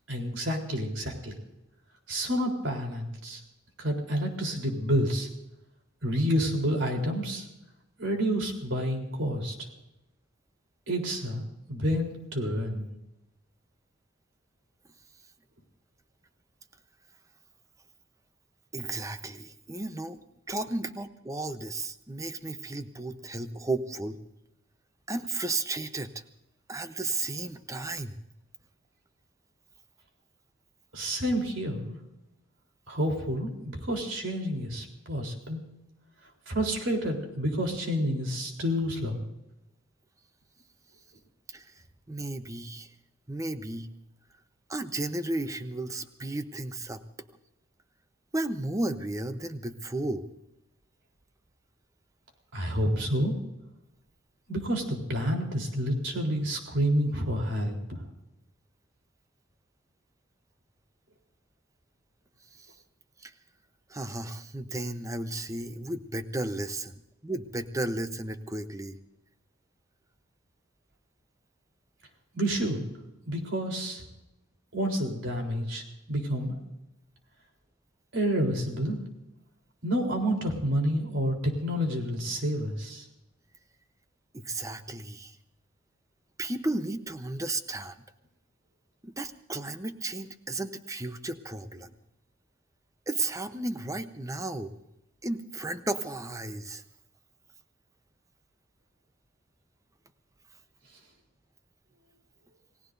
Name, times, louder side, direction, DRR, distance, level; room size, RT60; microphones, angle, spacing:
voice 1, 0.1-1.3 2.1-3.4 3.8-5.3 6.0-7.5 8.0-9.7 10.9-12.9 30.9-32.0 32.9-35.6 36.5-39.2 52.5-53.3 54.5-58.0 72.3-72.8 73.3-74.0 74.7-76.6 78.1-79.0 79.8-83.1, equal, 70° right, 1 dB, 3.8 m, -29 dB
voice 2, 18.7-20.2 20.5-24.2 25.1-26.2 26.7-28.2 41.5-41.7 42.1-42.9 43.3-43.9 44.7-47.1 48.3-50.3 62.5-62.7 63.2-63.3 63.9-69.0 84.3-85.4 86.4-88.0 89.0-91.9 93.1-94.7 95.2-96.8, right 2 dB, 15° right, 10 dB, 0.8 m, -34 dB
29.5 x 18.0 x 2.7 m, 0.90 s
head